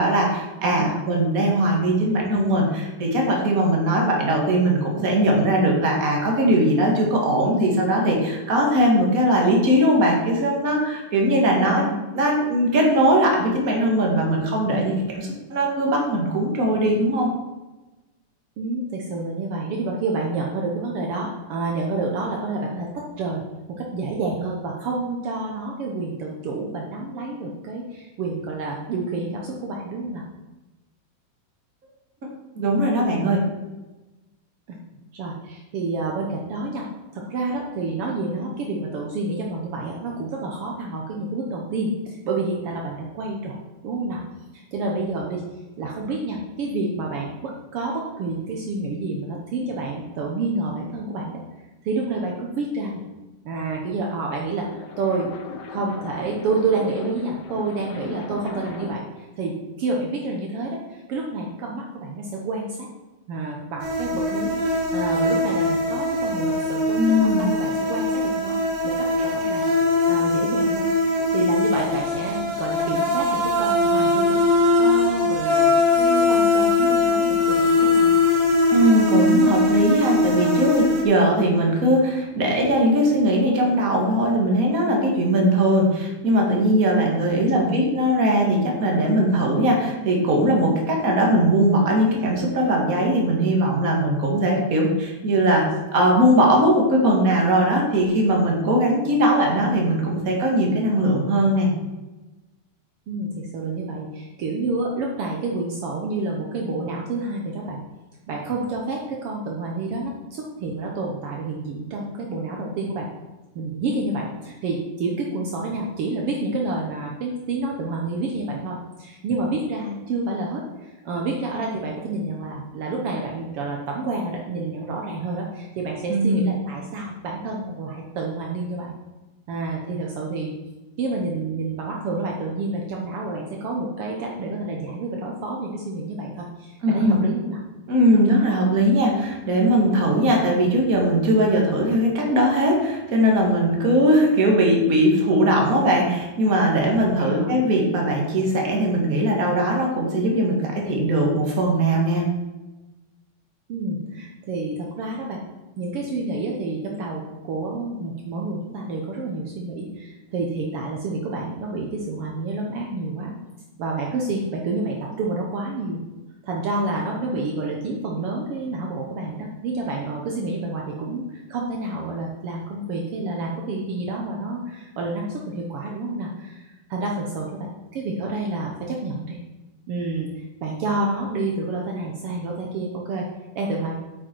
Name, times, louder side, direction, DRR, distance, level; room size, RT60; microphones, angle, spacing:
voice 1, 0.0-11.8 12.1-17.3 32.5-33.4 67.0-67.5 78.7-101.7 126.1-126.6 136.8-137.2 137.9-152.2, right 1 dB, 35° right, -1 dB, 1.5 m, -20 dB
voice 2, 0.6-1.0 11.4-12.0 18.6-23.4 23.8-30.2 33.2-33.5 34.7-34.8 35.1-36.9 37.1-43.6 43.8-44.2 44.5-45.4 45.8-51.4 51.8-53.0 53.4-55.3 55.7-62.9 63.3-64.5 64.9-69.7 70.1-74.4 74.8-78.2 87.3-87.8 103.1-107.8 108.3-113.1 113.5-128.9 129.5-130.5 131.0-137.6 147.1-147.6 153.7-155.4 155.8-163.3 163.8-166.0 166.4-179.4 179.9-183.3 183.5-184.0, right 2 dB, 80° right, -1 dB, 1.3 m, -29 dB
sound 1, 54.4-59.2, left 5 dB, 75° left, 1.4 m, -37 dB
sound 2, 63.8-81.0, left 2 dB, 55° right, 2.8 m, -21 dB
8.6 x 7.7 x 4.5 m, 1.1 s
omnidirectional pair, 4.0 m